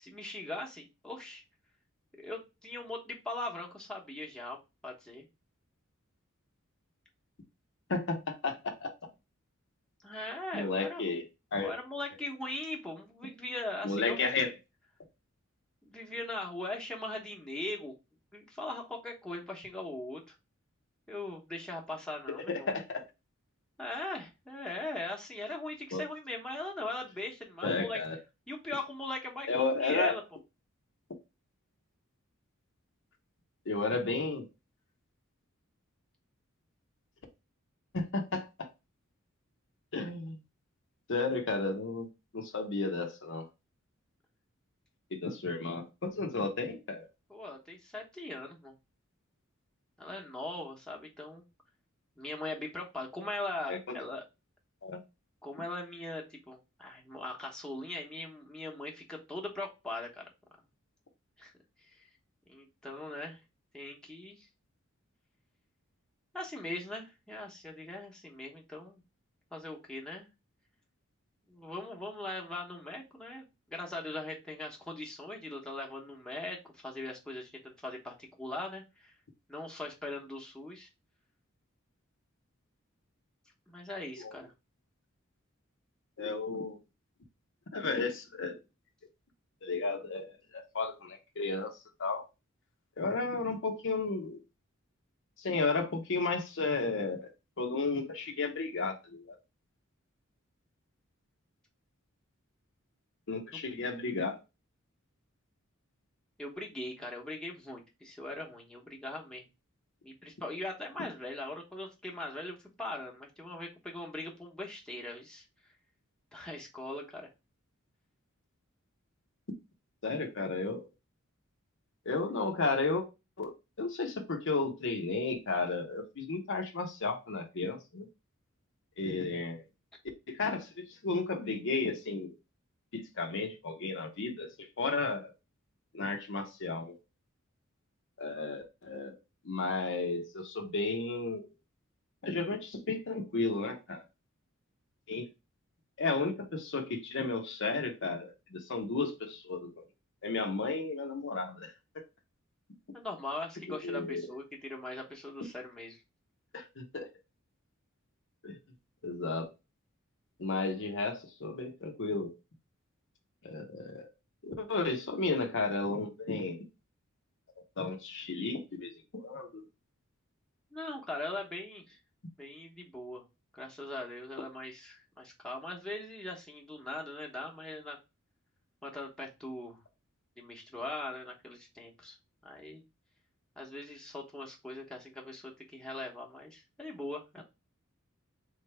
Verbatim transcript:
Se me xingasse, oxe, eu tinha um monte de palavrão que eu sabia já pra dizer. É, eu era, Moleque. eu era moleque ruim, pô. Vivia assim, Moleque eu arre... vivia na rua, aí chamava de nego, falava qualquer coisa pra xingar o outro. Eu deixava passar não, meu irmão. É, é, é, assim, era ruim, tinha que ser ruim mesmo, mas ela não, ela é besta demais, É, moleque. cara. E o pior é que o moleque é mais Eu novo que era, ela, pô. eu era bem. Sério, cara, não, não sabia dessa, não. E da sua irmã. Quantos anos ela tem, cara? Pô, ela tem sete anos, mano. Ela é nova, sabe? Então, minha mãe é bem preocupada. Como ela, É quando. ela, como ela é minha, tipo, ai, a caçulinha, aí minha, minha mãe fica toda preocupada, cara, com ela. Então, né, tem que, é assim mesmo, né? É assim, eu digo, é assim mesmo, então, fazer o quê, né? Vamos, vamos levar no médico, né? Graças a Deus a gente tem as condições de estar levando no médico, fazer as coisas que a gente tenta fazer particular, né? Não só esperando do SUS. Mas é isso, cara. É o. É, velho, esse- é, tá ligado? É, é foda quando é criança e tal. Eu era, eu era um pouquinho. Sim, eu era um pouquinho mais. É, eu nunca cheguei a brigar, tá ligado? Nunca cheguei a brigar. Eu briguei, cara, eu briguei muito, porque se eu era ruim, eu brigava mesmo. E principal, e eu até mais velho, a hora quando eu fiquei mais velho eu fui parando, mas teve uma vez que eu peguei uma briga por besteira, isso, da escola, cara. Sério, cara, eu. Eu não, cara, eu. Eu não sei se é porque eu treinei, cara. Eu fiz muita arte marcial quando era criança, né? E, e, cara, você vê que eu nunca briguei, assim, fisicamente com alguém na vida, assim, fora na arte marcial. Mas eu sou bem. Eu, geralmente sou bem tranquilo, né, cara? E é a única pessoa que tira meu sério, cara. São duas pessoas, mano. É minha mãe e minha namorada. É normal, acho que gosta da pessoa, que tira mais a pessoa do sério mesmo. Exato. Mas de resto, eu sou bem tranquilo. Oi, sua mina, cara, ela não tem. Dá uns chilique de vez em quando. Não, cara, ela é bem, bem de boa. Graças a Deus, ela é mais, mais calma. Às vezes, assim, do nada, né, dá, mas na, quando tá perto de menstruar, né, naqueles tempos. Aí, às vezes solta umas coisas que é assim que a pessoa tem que relevar, mas é de boa. Ela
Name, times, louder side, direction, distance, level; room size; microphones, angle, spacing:
voice 1, 0.0-1.4 2.2-5.2 10.0-11.0 11.6-14.3 15.8-17.9 18.3-20.3 21.1-22.7 23.8-28.0 28.5-30.2 47.3-48.7 50.0-51.4 52.2-54.2 55.4-60.2 61.4-61.5 62.5-63.4 63.7-64.5 66.3-69.0 69.5-70.3 71.5-79.1 79.5-80.9 83.7-84.5 106.4-109.5 110.0-115.4 116.3-117.3 152.9-156.0 170.7-172.0 172.4-173.2 173.5-178.0 178.8-179.8 180.4-182.2 182.4-182.8 183.6-187.4, left 2 dB, 5° left, 1.0 m, -40 dB
voice 2, 7.9-8.9 10.5-11.2 11.5-11.7 13.8-14.5 22.3-23.0 25.9-26.0 27.6-28.2 29.5-30.2 33.7-34.5 37.9-38.7 39.9-40.4 41.1-42.1 42.3-43.5 45.1-47.1 53.7-53.8 54.8-55.0 84.2-84.3 86.2-86.8 87.7-88.6 89.6-91.7 92.0-92.3 93.0-94.4 95.4-97.3 97.6-99.3 103.3-104.4 120.0-120.9 122.1-123.1 123.4-123.5 123.8-128.1 129.0-129.6 130.3-132.3 132.9-135.3 135.9-137.0 138.2-139.2 139.4-141.5 142.2-144.0 145.1-145.3 146.0-149.7 150.2-151.7 153.7-154.3 156.5-157.1 158.4-158.6 159.0-159.5 160.4-162.3 163.4-164.1 164.4-166.6 167.8-169.6, left 3 dB, 65° left, 0.8 m, -33 dB
4.0 x 3.2 x 3.3 m
head